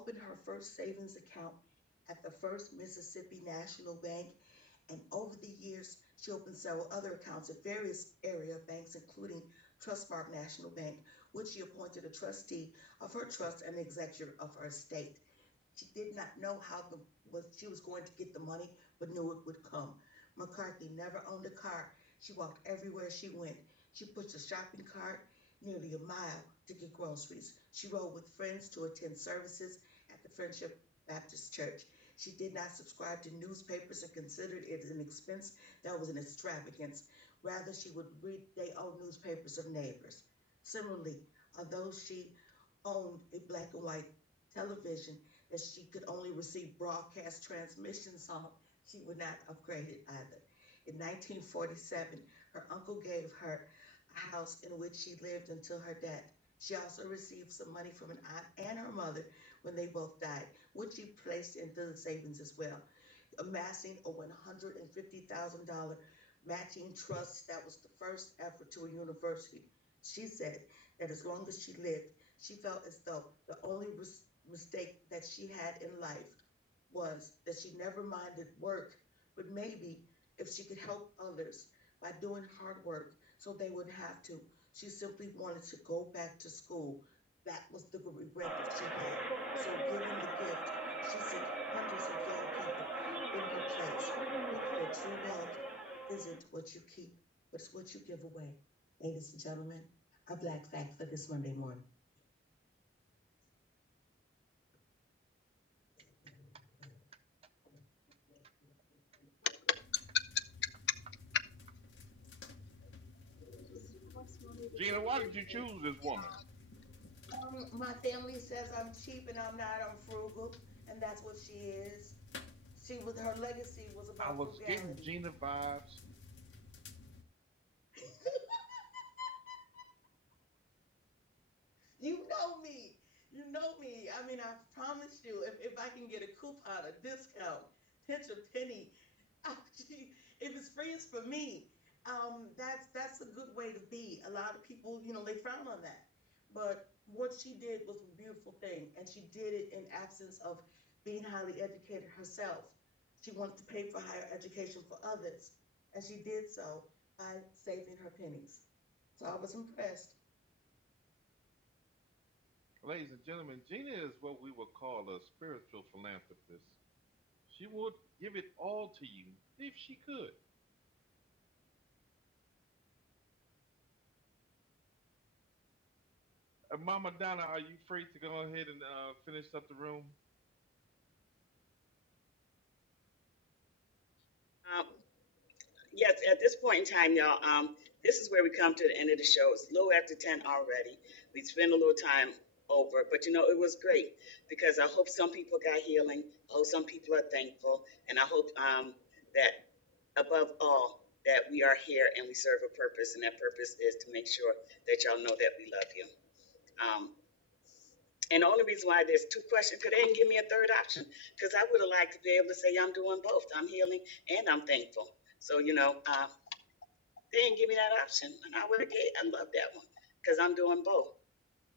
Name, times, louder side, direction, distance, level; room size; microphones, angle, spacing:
voice 1, 0.0-1.5 2.1-15.5 15.8-30.7 31.1-40.2 40.6-44.0 44.5-48.5 48.9-56.2 56.6-69.6 70.0-73.2 73.6-76.3 76.9-79.0 79.4-80.0 80.4-87.2 87.4-89.2 89.6-94.1 94.5-95.5 96.1-97.1 97.5-98.6 99.0-99.9 100.3-101.8 106.0-107.0 107.7-107.8 108.3-108.7 109.2-109.3 117.3-120.5 120.9-122.1 122.8-125.1 127.9-129.8 131.8-137.6 138.1-139.1 139.4-141.6 142.0-146.0 146.5-146.8 147.1-152.6 153.2-155.5 155.9-156.8 157.2-158.6 159.2-160.1, left 2 dB, 45° left, 3.5 m, -45 dB
sound 1, 88.4-96.4, right 2 dB, 5° right, 2.2 m, -40 dB
sound 2, 109.7-127.2, left 3 dB, 90° left, 1.1 m, -55 dB
voice 2, 113.5-115.3 184.6-184.8 185.9-187.7 188.0-192.3 192.7-196.2 196.5-197.8 198.1-198.9 199.3-199.5 200.2-200.9 201.2-204.5 204.9-206.1 206.8-207.1 208.3-215.1 215.4-216.3 217.3-219.8 220.2-221.0, left 5 dB, 70° left, 0.7 m, -31 dB
voice 3, 114.6-116.4 124.2-126.0 162.8-166.2 166.5-166.6 167.5-167.9 168.2-170.3 176.7-180.1, right 4 dB, 30° right, 0.5 m, -42 dB
12.5 x 6.6 x 3.5 m
head